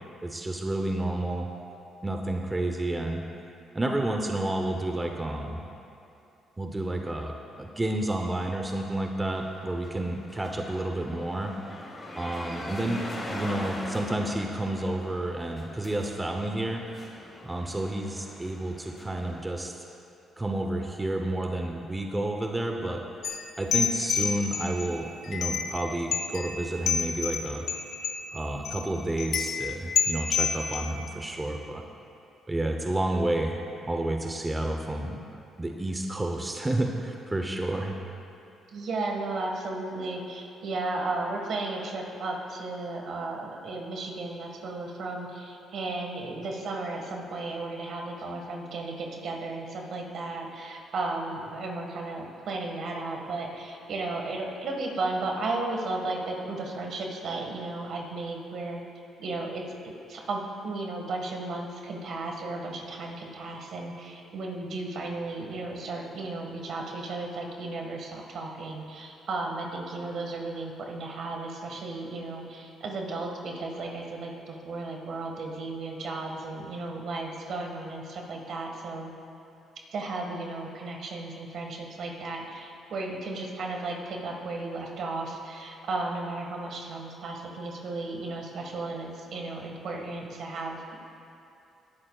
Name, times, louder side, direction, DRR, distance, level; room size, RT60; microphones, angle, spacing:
voice 1, 0.2-1.5 2.0-3.3 3.7-5.7 6.6-11.5 12.1-16.8 17.4-19.7 20.4-23.0 23.6-27.7 28.3-31.8 32.5-33.6 33.9-35.2 35.6-37.9, right 1 dB, 15° right, 2 dB, 0.8 m, -30 dB
sound 1, 9.2-19.6, left 1 dB, 30° left, 2.8 m, -41 dB
sound 2, 23.2-24.9 25.3-25.9 26.1-26.6 26.9-28.2 28.6-28.8 29.2-31.1, left 6 dB, 75° left, 0.8 m, -29 dB
voice 2, 38.7-58.8 59.2-59.6 60.1-79.1 79.7-91.0, right 2 dB, 65° right, 1 dB, 1.7 m, -34 dB
19.0 x 11.0 x 2.4 m, 2.7 s
cardioid pair, 90°, 0 cm